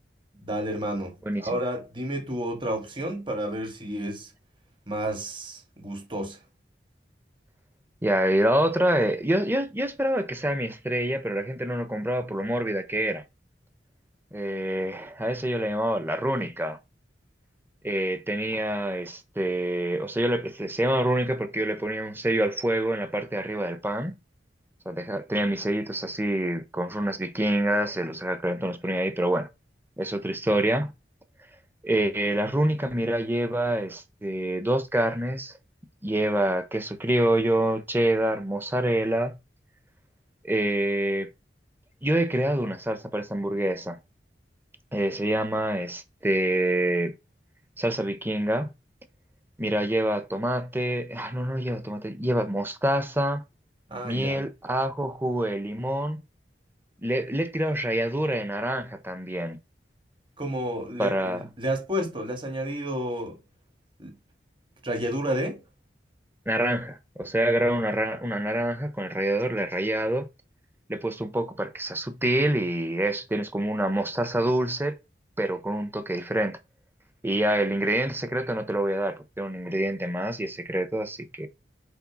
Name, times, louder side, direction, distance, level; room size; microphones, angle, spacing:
voice 1, 0.4-4.3 4.9-6.4 53.9-54.5 60.4-63.4 64.0-64.1 64.8-65.6, equal, 30° right, 1.8 m, -31 dB
voice 2, 1.2-1.6 8.0-13.2 14.3-16.8 17.8-24.2 24.8-29.5 30.0-30.9 31.8-35.5 36.0-39.4 40.4-41.3 42.0-44.0 44.9-47.2 47.8-48.7 49.6-53.4 54.0-56.2 57.0-59.6 61.0-61.4 66.5-70.3 70.9-75.0 75.4-76.6 77.2-81.5, right 1 dB, 10° right, 1.0 m, -26 dB
6.7 x 4.7 x 4.8 m
head